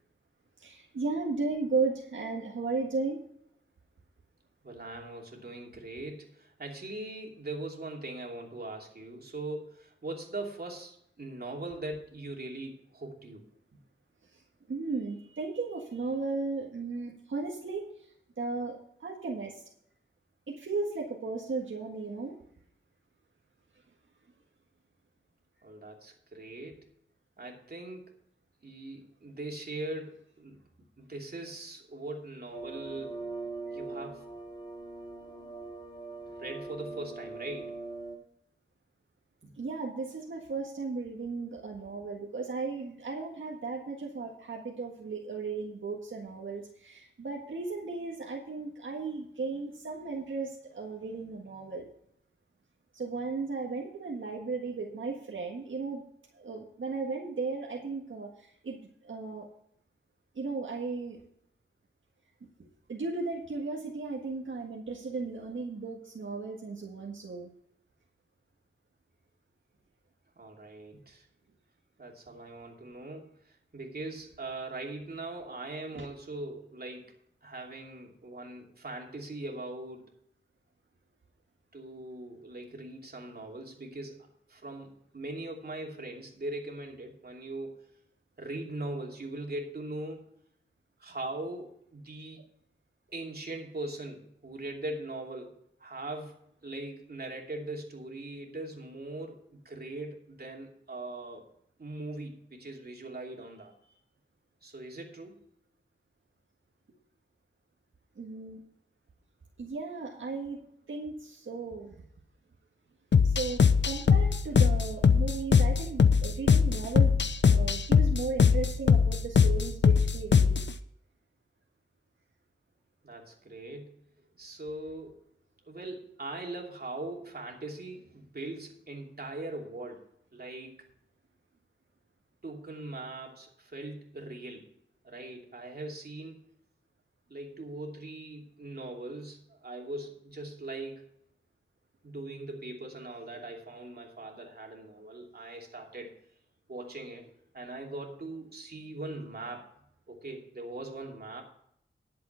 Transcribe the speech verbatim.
Yeah, I'm doing good. And how are you doing? Well, I'm also doing great. Actually, there was one thing I want to ask you. So, what's the first novel that you really hooked you? Mm, thinking of novel, mm, honestly, The Alchemist. It feels like a personal journey, you know. Well, that's great. I think y- they shared this is what novel you have read for the first time, right? Yeah, this is my first time reading a novel because I I don't have that much of a habit of re- uh, reading books and novels. But recent days, I think I gained some interest uh, reading a novel. So once I went to a library with my friend, you know, uh, when I went there, I think uh, it, uh, you know, I due to that curiosity, I think I'm interested in learning books, novels, and so on. So All right. That's all I want to know because uh, right now I am also like having one fantasy about to like read some novels because from many of my friends they recommended when you read novels you will get to know how the ancient person who read that novel have like narrated the story. It is more great than a movie which is visualized on that. So is it true? mm, yeah, I think so. So compared to the movies, I think reading novel uh, gives more interesting about the stories which we read. That's great. So, well, I love how fantasy builds entire world. Like token maps felt real, right? I have seen like two or three novels. I was just like doing the papers and all that. I found my father had a novel. I started watching it and I got to see one map. Okay, there was one map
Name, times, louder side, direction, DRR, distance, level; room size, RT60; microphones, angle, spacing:
voice 1, 0.6-3.2 14.3-14.4 14.7-18.1 18.4-19.6 20.5-22.4 39.6-51.9 52.9-56.0 56.3-59.5 60.4-61.2 62.9-67.5 75.9-76.1 108.2-108.6 109.6-110.6 110.9-112.0 113.2-120.7, right 4 dB, 80° right, -2 dB, 1.7 m, -35 dB
voice 2, 4.6-13.5 25.6-26.9 27.4-28.1 28.6-30.6 31.0-33.3 33.7-34.2 36.4-37.8 39.4-39.5 70.4-71.3 72.0-77.1 77.4-80.1 81.7-87.7 88.4-90.2 91.0-92.4 93.1-101.4 101.8-103.7 104.6-105.4 123.0-124.0 124.4-125.2 125.7-130.0 130.3-130.8 132.4-134.7 135.0-136.4 137.3-141.1 142.0-146.2 146.7-149.7 150.1-151.4, right 2 dB, 50° right, 0 dB, 2.8 m, -41 dB
Music Soft Calm Orchestral Ending, 32.5-38.2, right 3 dB, 20° left, 2.8 m, -41 dB
sound 1, 113.1-120.7, left 6 dB, 65° left, 0.7 m, -22 dB
11.0 x 7.6 x 5.8 m, 0.69 s
wide cardioid pair, 75°, 20 cm